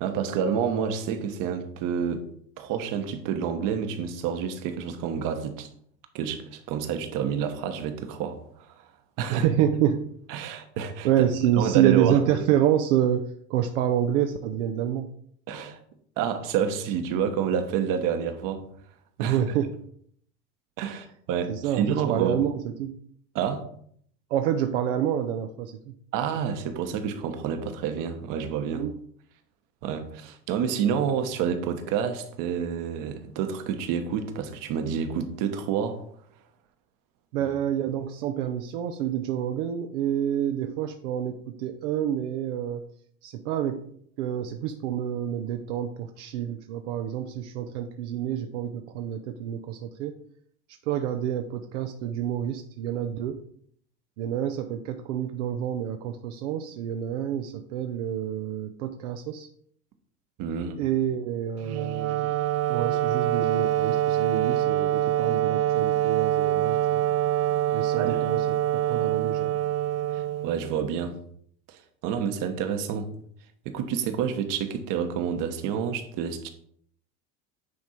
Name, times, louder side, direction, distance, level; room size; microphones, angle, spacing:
voice 1, 0.0-2.3 2.6-5.7 6.1-8.8 9.2-9.5 10.3-11.1 11.5-12.2 15.5-15.8 16.2-18.6 19.2-19.6 20.8-22.4 23.3-23.6 26.1-28.9 29.8-36.0 60.4-60.8 67.9-68.1 70.1-71.2 71.7-73.1 73.6-76.5, right 7 dB, 65° right, 1.2 m, -29 dB
voice 2, 9.3-10.1 11.0-15.1 19.2-19.7 21.5-22.9 24.3-25.9 28.7-28.9 37.3-42.8 43.2-43.8 44.2-50.2 50.9-53.4 54.2-59.5 60.8-62.3 62.7-67.0 67.7-69.5, right 10 dB, 85° right, 0.7 m, -28 dB
Wind instrument woodwind instrument, 61.6-70.9, right 13 dB, 45° right, 0.5 m, -25 dB
9.4 x 3.5 x 4.3 m
supercardioid pair, 95°, 35 cm